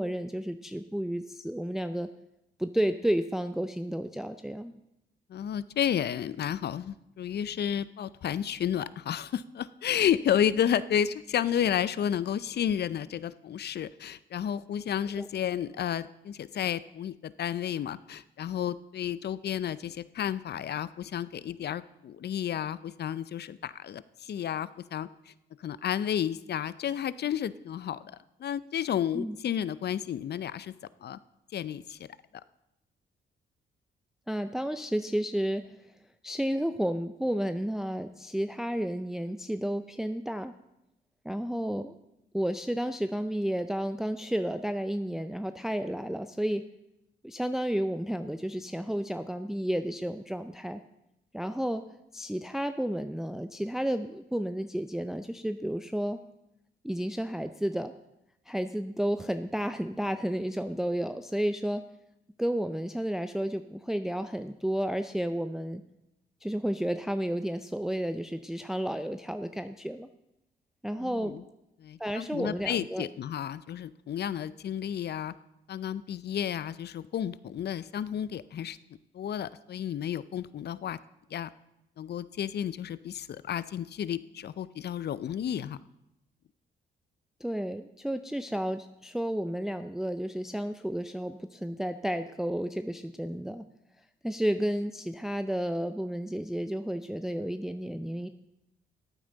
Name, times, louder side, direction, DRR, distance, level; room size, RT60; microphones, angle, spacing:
voice 1, 0.0-2.1 2.6-4.8 15.2-15.3 29.1-29.4 34.3-35.6 36.2-40.5 41.2-42.0 42.3-46.7 47.2-50.8 51.3-51.9 52.1-56.2 56.8-57.9 58.5-61.8 62.4-65.8 66.4-70.1 70.8-71.4 72.0-73.1 87.4-93.6 94.2-98.3, equal, ahead, 9 dB, 0.5 m, -32 dB
voice 2, 5.3-25.3 25.6-28.1 28.4-30.7 31.0-31.2 31.5-32.0 71.0-71.4 71.8-75.3 75.7-78.8 79.1-81.0 81.3-81.5 82.0-85.8, left 9 dB, 55° left, 17 dB, 0.5 m, -31 dB
14.0 x 8.8 x 3.9 m, 0.87 s
supercardioid pair, 60°, 20 cm